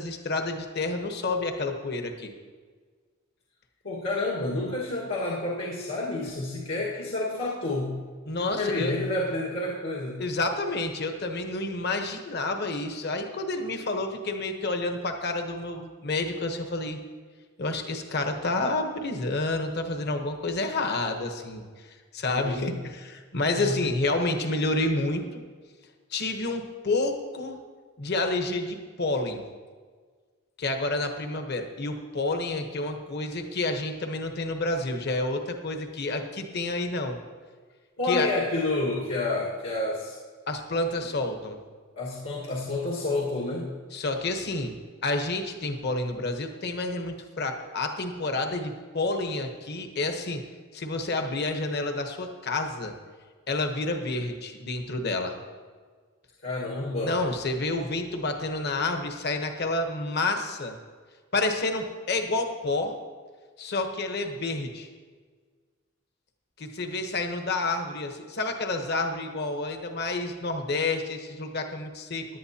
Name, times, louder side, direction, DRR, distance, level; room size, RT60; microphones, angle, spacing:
voice 1, 0.0-2.3 8.3-8.9 10.2-17.0 17.6-21.9 22.1-25.4 26.1-27.6 28.0-29.4 30.6-37.2 38.0-38.3 40.5-41.6 43.9-44.8 45.0-50.4 50.7-52.9 53.5-55.4 57.0-60.8 61.3-62.9 63.6-64.9 66.6-72.3, left 2 dB, 55° left, 5 dB, 1.0 m, -29 dB
voice 2, 3.8-8.0 8.4-10.2 22.2-22.7 23.5-23.8 38.0-40.2 42.0-43.7 56.4-57.2, left 2 dB, 80° left, -6 dB, 1.7 m, -29 dB
16.5 x 11.0 x 2.8 m, 1.6 s
head